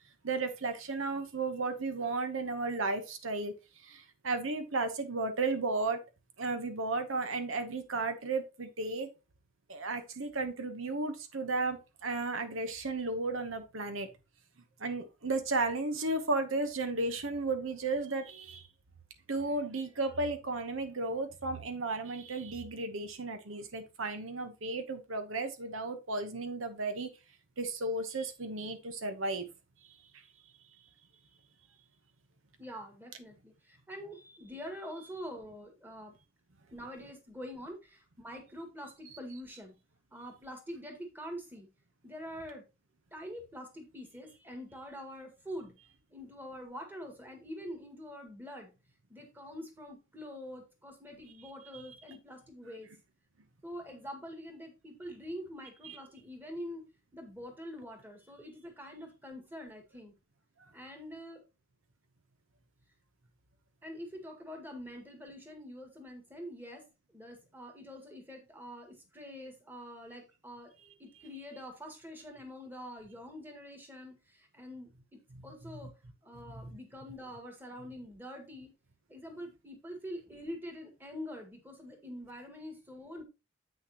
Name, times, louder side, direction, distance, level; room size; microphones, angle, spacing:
voice 1, 0.2-6.0 6.4-9.1 9.7-14.1 14.8-18.7 19.3-27.1 27.6-29.5 30.1-30.2 51.7-51.8 55.8-56.0 75.3-75.8 76.5-76.8, right 3 dB, 85° right, 1.1 m, -34 dB
voice 2, 32.6-36.1 36.7-39.7 40.1-41.7 42.0-42.6 43.1-45.7 46.1-48.7 49.1-52.9 53.6-56.9 57.1-60.1 60.7-61.4 63.8-66.9 67.1-70.7 71.0-75.9 76.2-78.7 79.1-83.2, equal, 10° right, 1.8 m, -45 dB
8.1 x 6.4 x 3.0 m
head